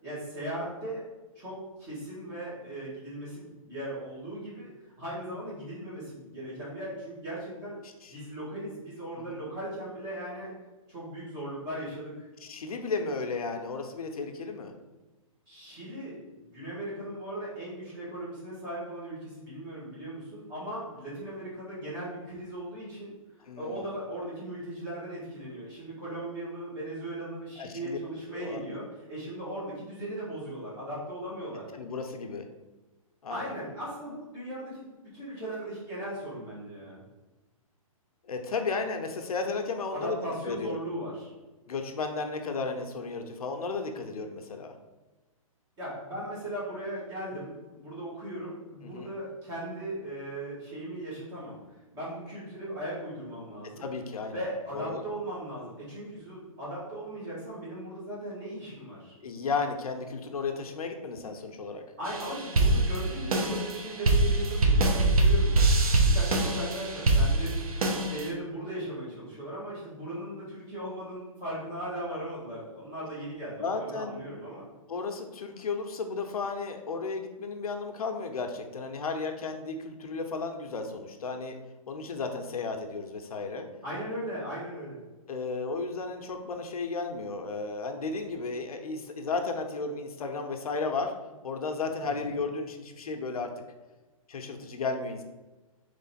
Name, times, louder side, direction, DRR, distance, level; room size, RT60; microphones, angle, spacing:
voice 1, 0.0-1.0 1.3-4.7 5.0-7.8 8.1-10.5 10.9-12.3 15.5-16.2 16.5-23.2 23.6-28.8 29.1-31.6 33.3-34.8 35.1-37.0 39.9-41.3 45.8-53.9 54.3-59.2 62.0-65.8 66.1-67.5 68.0-74.7 83.8-85.0 92.1-92.3, right 1 dB, 15° right, -8 dB, 1.4 m, -38 dB
voice 2, 12.4-14.7 23.5-23.9 27.6-28.0 28.3-28.8 31.7-32.4 33.2-33.5 38.2-40.2 40.4-40.8 41.7-44.7 48.8-49.1 53.6-54.5 54.7-55.0 59.2-61.8 73.6-74.3 74.9-81.6 81.9-83.7 85.3-91.1 91.4-93.5 94.3-95.2, left 4 dB, 85° left, 5 dB, 0.7 m, -34 dB
sound 1, 62.0-68.3, right 2 dB, 85° right, 0.9 m, -24 dB
3.8 x 3.3 x 4.2 m, 1.1 s
hypercardioid pair, 175°, 18 cm